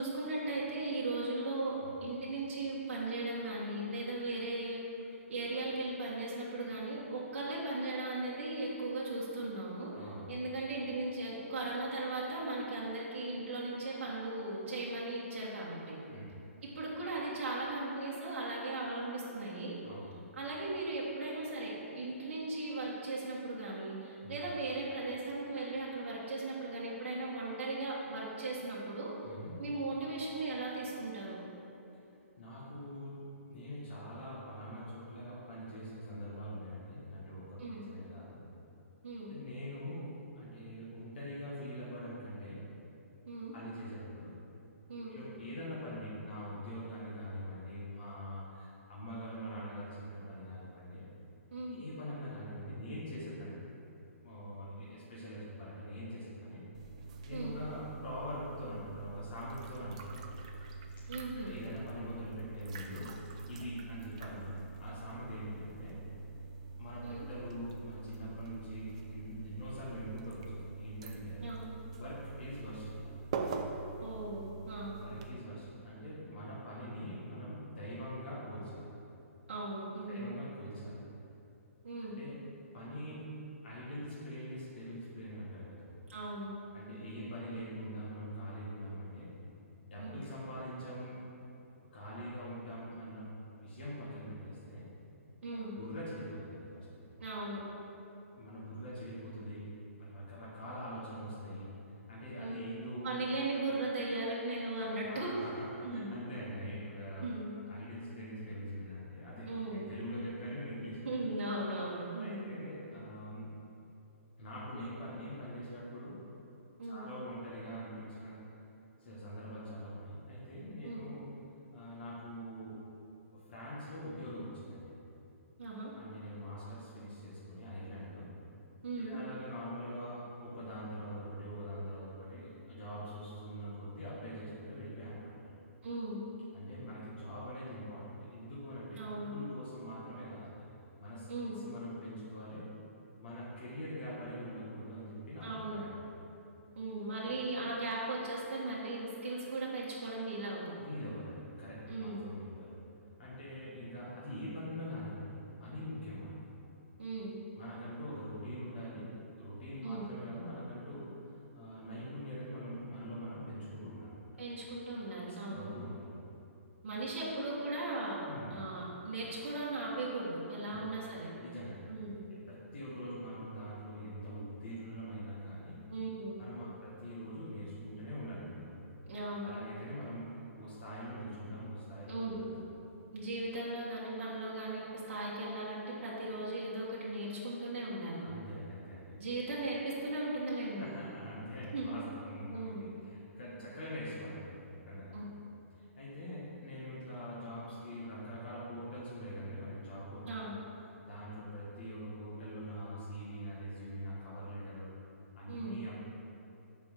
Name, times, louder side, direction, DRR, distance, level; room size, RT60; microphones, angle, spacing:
voice 1, 0.0-4.8 5.3-9.9 10.3-16.0 16.7-19.8 20.4-29.1 29.6-31.4 37.6-37.9 39.0-39.3 43.2-43.5 44.9-45.2 51.5-51.8 57.3-57.6 61.1-61.5 67.0-67.3 71.4-71.7 74.0-74.9 79.5-80.3 81.8-82.2 86.1-86.5 90.0-90.1 95.4-95.7 97.2-97.6 102.4-102.6 103.0-105.3 105.8-106.1 107.2-107.5 109.5-109.9 111.0-112.5 116.8-117.0 120.8-121.0 125.6-125.9 128.8-129.2 135.8-136.2 139.0-139.3 141.3-141.6 145.4-145.8 146.7-150.7 151.9-152.2 157.0-157.3 159.8-160.1 164.4-165.6 166.8-168.2 168.5-171.3 171.9-172.2 175.9-176.4 179.1-179.5 182.1-182.5 183.1-188.2 189.2-190.9 191.7-192.0 192.5-192.8 195.1-195.2 200.3-200.6 205.5-205.8, right 2 dB, 50° right, -6 dB, 1.5 m, -37 dB
voice 2, 9.9-10.3 16.1-16.4 19.8-20.2 24.2-24.3 29.2-29.6 32.4-33.2 33.5-37.6 37.9-38.4 39.3-42.7 43.5-44.3 44.9-51.0 51.7-53.5 54.2-56.6 57.3-60.4 61.4-63.1 63.5-64.5 64.8-65.9 66.8-71.4 72.0-73.2 75.0-78.9 80.1-81.0 82.2-82.4 82.7-83.3 83.6-85.9 86.7-89.3 89.8-91.2 91.9-93.3 93.6-94.8 95.8-97.1 98.4-99.7 100.0-103.1 105.0-107.3 107.6-111.0 112.2-113.5 114.4-116.2 116.9-118.4 119.0-121.3 121.7-122.8 123.3-124.9 125.9-128.3 128.9-135.6 136.5-139.0 139.3-140.6 141.0-141.3 141.5-142.6 143.2-145.5 145.7-146.1 147.2-147.4 150.8-152.8 153.2-156.4 157.5-159.1 159.4-164.3 165.1-166.3 168.3-168.5 170.7-170.8 171.4-171.9 172.2-175.8 176.4-178.8 179.4-182.1 182.4-182.9 188.2-189.2 190.8-195.2 195.8-200.2 201.0-204.9 205.3-206.0, equal, 40° left, -8 dB, 1.4 m, -43 dB
sound 1, 56.7-75.3, right 4 dB, 25° right, 0.4 m, -44 dB
6.2 x 4.4 x 6.5 m, 2.9 s
hypercardioid pair, 175°, 8 cm